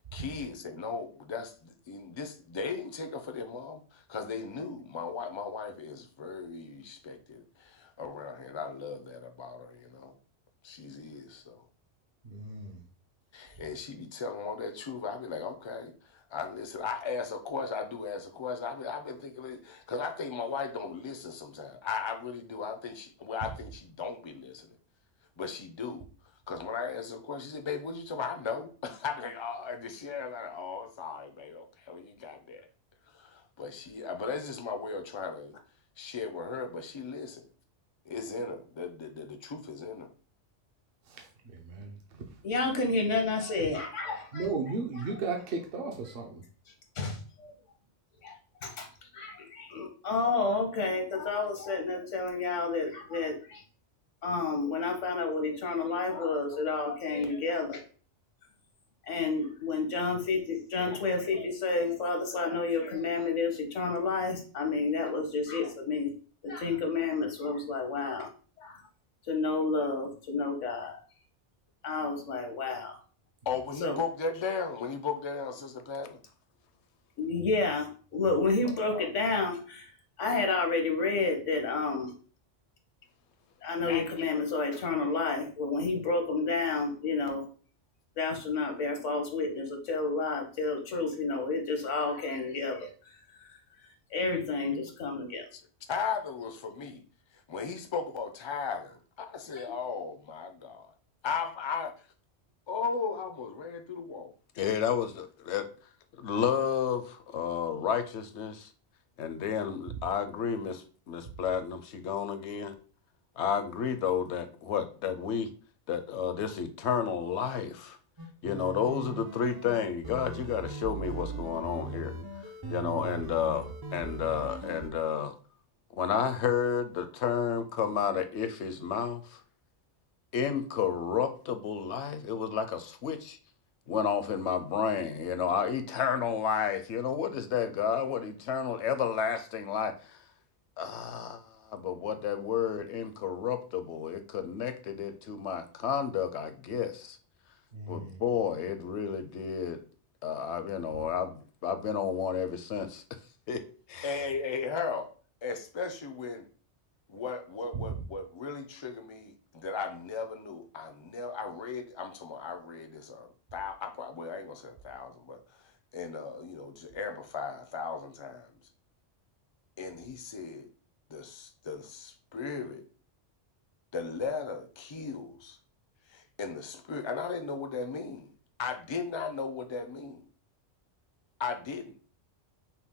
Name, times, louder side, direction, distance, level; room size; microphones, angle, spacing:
voice 1, 0.1-10.2 10.6-11.6 13.3-24.8 25.4-26.1 26.5-32.7 33.1-35.6 36.0-37.5 38.1-40.1 73.5-76.2 78.6-79.1 94.7-94.8 95.5-95.6 95.9-97.0 97.3-100.9 101.2-102.1 102.7-104.3 154.0-155.1 155.4-156.5 157.1-168.5 169.8-170.7 171.1-172.8 173.9-175.6 176.1-178.3 178.6-180.2 181.4-182.0, left 5 dB, 45° left, 0.3 m, -37 dB
voice 2, 12.2-12.8 41.1-42.3 44.3-46.4 109.9-110.0 147.7-148.2 157.7-158.0, right 4 dB, 55° right, 0.8 m, -36 dB
voice 3, 42.4-44.5 47.0-47.2 48.6-48.9 49.1-53.6 54.2-57.8 59.1-66.1 66.4-68.3 68.6-68.8 69.3-71.0 71.8-73.0 73.8-74.0 77.2-79.9 80.2-82.1 83.6-87.5 88.2-93.6 94.1-95.4 99.5-99.7, left 4 dB, 90° left, 1.3 m, -30 dB
voice 4, 104.6-105.7 106.2-108.7 109.2-112.8 113.4-115.5 115.9-118.0 118.4-122.1 122.7-125.3 126.0-129.4 130.3-133.4 133.9-139.9 140.8-141.4 141.7-147.2 147.9-149.8 150.2-153.0 153.5-153.6 153.9-154.2, left 8 dB, 75° left, 0.9 m, -31 dB
sound 1, 118.2-124.9, right 3 dB, 35° right, 0.3 m, -39 dB
5.8 x 2.2 x 3.6 m
omnidirectional pair, 1.2 m